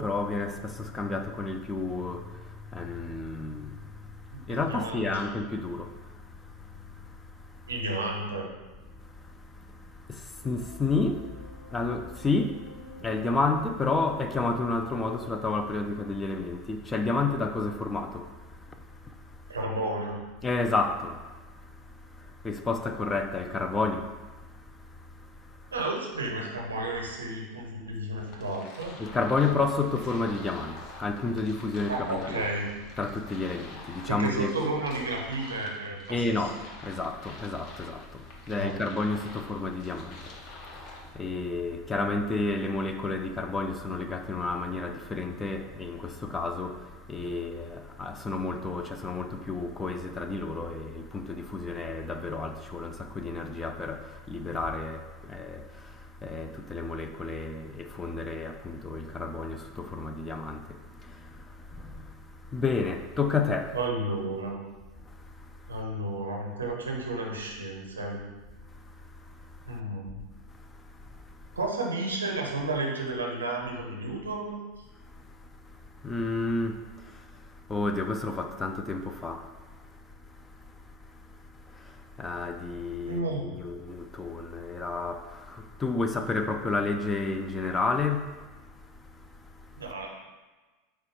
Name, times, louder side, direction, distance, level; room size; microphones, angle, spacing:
voice 1, 0.0-2.2 2.7-3.7 4.5-5.9 10.4-11.2 11.7-12.6 13.0-18.2 20.4-21.2 22.4-24.0 29.0-32.5 33.0-34.5 36.1-36.5 36.8-38.0 38.5-40.1 41.2-46.8 47.1-54.0 54.3-55.0 55.3-55.5 56.2-60.6 62.5-63.7 76.0-76.8 77.7-79.4 82.2-85.2 85.8-88.2, left 3 dB, 15° left, 0.3 m, -30 dB
voice 2, 4.3-5.3 7.7-8.4 19.5-20.2 25.7-29.0 31.9-32.7 34.2-36.2 38.5-38.7 63.7-64.6 65.7-68.2 69.6-70.2 71.5-74.6 83.1-83.5 89.8-90.1, right 2 dB, 80° right, 0.7 m, -32 dB
sound 1, 10.4-15.6, left 2 dB, 90° left, 1.3 m, -48 dB
sound 2, 28.1-41.1, left 2 dB, 45° left, 0.8 m, -48 dB
4.5 x 2.2 x 4.6 m
figure-of-eight pair, 80°, 0 cm